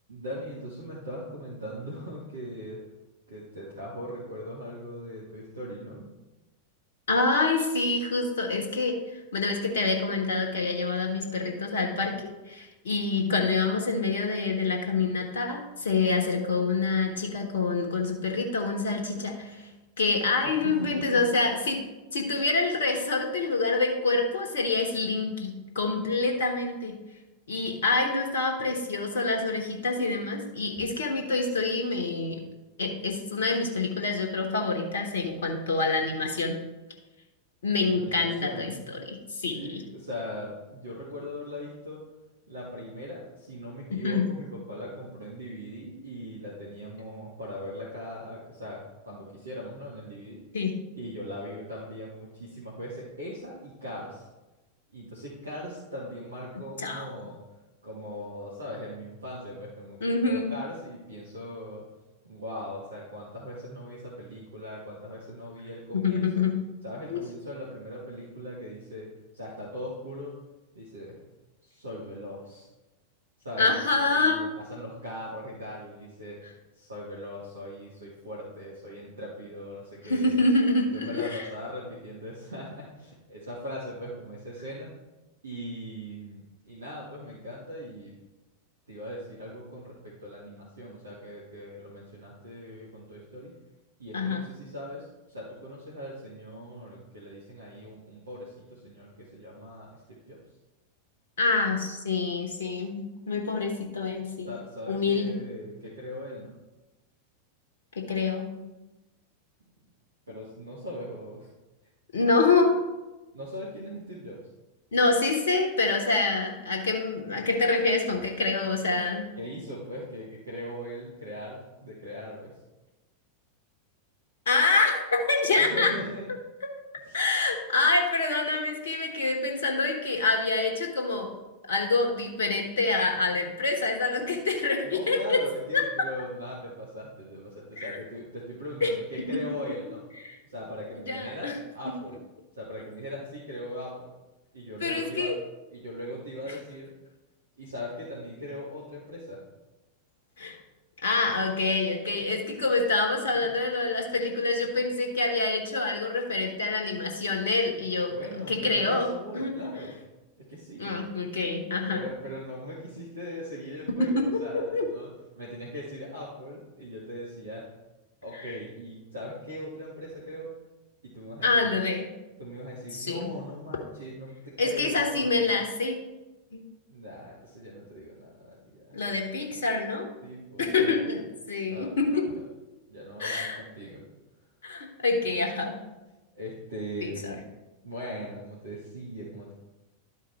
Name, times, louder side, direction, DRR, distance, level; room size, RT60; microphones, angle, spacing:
voice 1, 0.1-2.8 3.3-6.1 20.4-21.3 37.8-38.8 39.5-42.0 42.5-50.4 51.0-54.3 54.9-57.4 57.8-61.8 62.2-66.4 66.8-69.1 69.3-70.3 70.7-71.2 71.6-72.7 73.4-76.4 76.7-80.4 80.9-84.9 85.4-88.1 88.9-93.5 94.0-100.4 104.5-106.5 110.3-111.5 113.3-114.4 119.4-122.5 125.6-126.3 127.1-127.2 134.8-140.0 140.4-142.2 142.5-144.1 144.5-145.4 145.7-146.9 147.6-149.4 153.4-153.5 158.0-159.9 160.4-161.0 161.9-165.1 165.4-167.6 168.2-170.5 171.0-171.7 172.4-175.5 176.9-179.0 179.4-179.5 180.2-181.1 181.7-182.2 182.9-184.0 186.3-187.3 187.8-189.5, equal, 75° right, -6 dB, 1.9 m, -40 dB
voice 2, 7.1-9.0 9.3-19.7 20.0-21.8 22.1-27.0 27.5-32.4 32.8-36.6 37.6-39.8 43.9-44.4 50.5-50.8 56.8-57.1 60.0-60.5 65.9-66.6 67.1-67.2 73.6-74.5 80.1-81.4 94.1-94.5 101.4-104.6 104.9-105.4 108.0-108.5 112.1-112.8 114.9-119.3 124.5-125.9 126.6-126.7 127.1-131.3 131.7-135.4 135.7-136.1 137.8-138.0 138.8-138.9 140.2-140.4 141.0-141.6 144.8-145.4 150.4-150.6 151.0-158.1 158.5-159.1 159.3-159.5 160.8-162.0 164.0-164.9 168.3-168.5 171.4-172.1 172.9-173.3 174.6-176.0 176.5-176.6 178.9-180.1 180.6-182.3 183.2-183.6 184.6-185.8 187.0-187.4, left 3 dB, 65° left, 3 dB, 1.1 m, -26 dB
11.5 x 4.5 x 4.4 m, 1.1 s
figure-of-eight pair, 90°, 0 cm